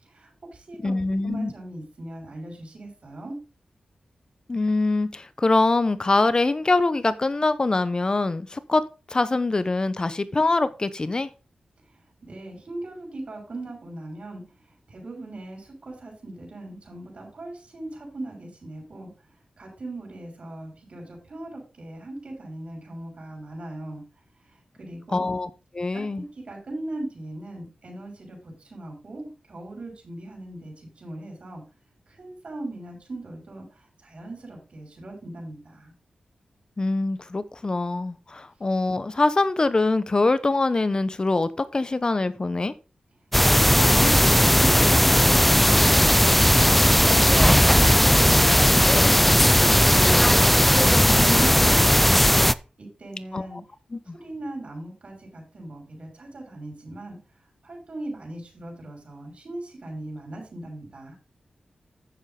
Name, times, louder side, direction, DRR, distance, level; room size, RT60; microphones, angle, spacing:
voice 1, 0.0-3.4 12.2-14.4 14.9-19.1 19.6-24.0 24.5-25.3 25.9-31.6 32.1-35.9 43.5-45.7 46.2-53.6 54.2-57.2 57.6-61.2, right 2 dB, 55° right, 1 dB, 6.0 m, -39 dB
voice 2, 0.8-1.5 4.5-8.8 9.1-11.3 25.1-25.5 25.7-26.3 36.8-42.7 53.3-53.6 53.9-54.2, left 2 dB, 35° left, 14 dB, 1.0 m, -24 dB
sound 1, 43.3-52.5, equal, 5° left, 0.4 m, -17 dB
10.5 x 7.3 x 3.9 m, 0.32 s
wide cardioid pair, 80°, 2 cm